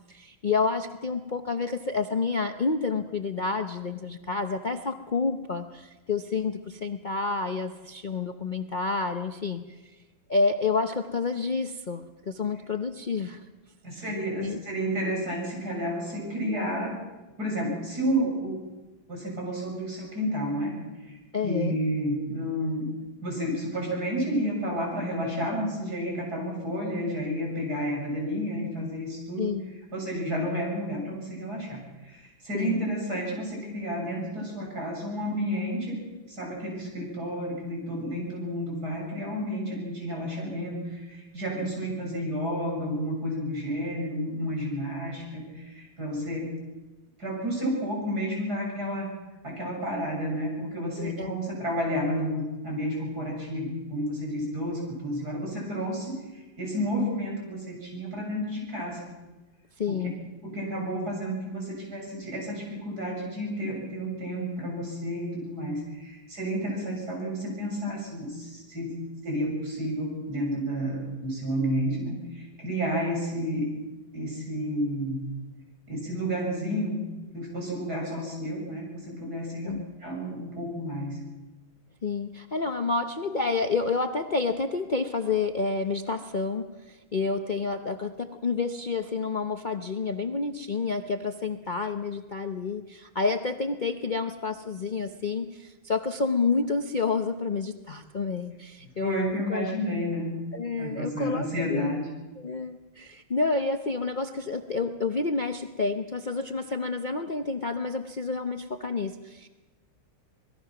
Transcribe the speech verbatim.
E eu acho que tem um pouco a ver com esse essa minha intranquilidade dentro de casa e até essa culpa que eu sinto por sentar e assistir um documentário, enfim. Eh, eu acho que é por causa disso, porque eu sou muito produtiva. Seria seria interessante se calhar você criar, por exemplo, se o o você falou sobre o seu quintal, não é? Aham. E, hum, você supostamente ia pra lá pra relaxar, mas você já ia catar uma folha, já ia pegar a erva daninha e fazer isso tudo, Sim. ou seja, já não era um lugar pra você relaxar. Seria Sim. interessante você criar dentro da sua casa um ambiente, sabe aquele escritório que nem todo nem todo mundo vai, criar um ambiente ali de relaxamento. Já pensou em fazer ioga, alguma coisa do gênero, uma ginástica, pra você pra para o seu corpo mesmo dar aquela aquela parada, né, porque você como você trabalhava num ambiente corporativo, como você disse, doze, quatorze horas, você trouxe esse movimento que você tinha pra dentro de casa. O que Sim. o que acabou fazendo com que você tivesse ti essa dificuldade de ter ter um tempo pra você e tudo mais. Seria interessante talvez você pensasse se seria possível dentro da do seu ambiente, né, criar esse esse esse lugarzinho, como se fosse um lugar só seu, né, que você pudesse relaxar um pouco mais. Sim. É, não, é uma ótima ideia. Eu eu até tenho, até tentei fazer, eh, meditação, eu tenho a até investi, assim, numa almofadinha bem bonitinha, que é pra sentar e meditar ali. Aí até tentei criar um espaçozinho, assim, só que eu sou muito ansiosa pra meditar também. Foi o que Eu eu colo imaginei, né, a é, eu nossa coloco ansiedade. é. Não, e assim, um negócio que eu eu eu vira e mexe tento, essas últimas semanas eu não tenho tentado, mas eu preciso realmente focar nisso.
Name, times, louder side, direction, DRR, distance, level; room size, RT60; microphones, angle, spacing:
voice 1, 0.1-9.6 10.3-13.4 14.4-14.6 21.3-21.8 29.4-29.7 32.5-32.8 51.0-51.4 59.8-60.2 79.6-79.8 82.0-99.7 100.5-102.0 102.4-109.5, left 4 dB, 75° left, 6 dB, 0.4 m, -29 dB
voice 2, 13.8-17.0 17.4-18.6 19.1-21.2 21.4-22.9 23.2-29.6 29.9-36.0 36.3-46.5 47.2-49.1 49.4-59.0 59.9-60.1 60.4-73.7 74.1-75.2 75.9-77.0 77.3-79.7 80.0-81.2 99.0-100.4 100.8-102.1, equal, 50° right, 0 dB, 8.1 m, -31 dB
26.5 x 20.0 x 6.0 m, 1.1 s
omnidirectional pair, 2.2 m